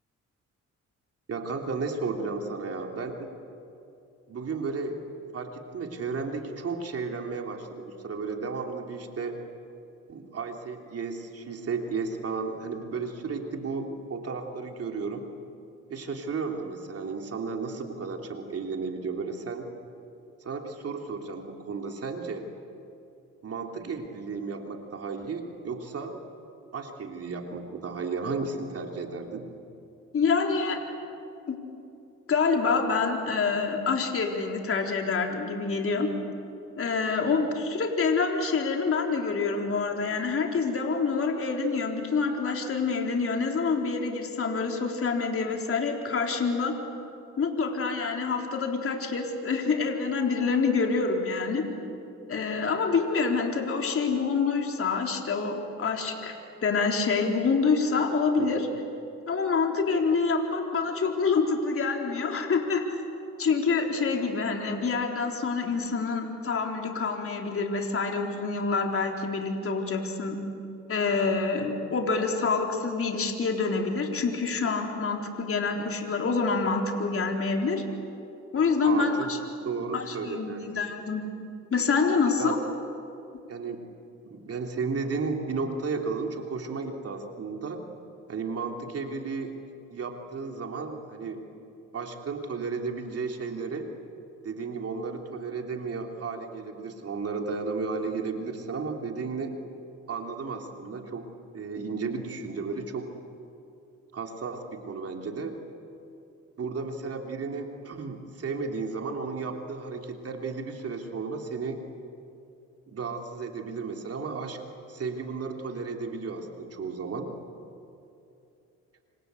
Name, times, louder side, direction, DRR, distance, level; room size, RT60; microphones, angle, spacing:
voice 1, 1.3-3.3 4.3-9.4 10.1-15.2 15.9-19.7 20.4-22.5 23.4-26.2 26.7-29.5 58.4-58.7 78.8-79.3 79.6-80.7 82.4-82.5 83.5-83.9 84.2-87.8 88.3-89.5 89.9-91.5 91.9-93.9 94.4-99.5 100.1-101.3 101.5-103.1 104.1-105.6 106.6-111.8 112.9-114.6 114.9-117.3, right 4 dB, 50° right, 3 dB, 3.2 m, -34 dB
voice 2, 30.1-30.8 31.5-31.6 32.3-36.1 36.8-46.7 47.4-51.6 52.3-58.6 59.3-62.8 63.4-70.4 70.9-77.8 78.5-79.4 79.9-81.2 81.7-82.6, left 4 dB, 45° left, 2 dB, 4.1 m, -27 dB
27.0 x 26.5 x 8.2 m, 2.8 s
cardioid pair, 90°, 30 cm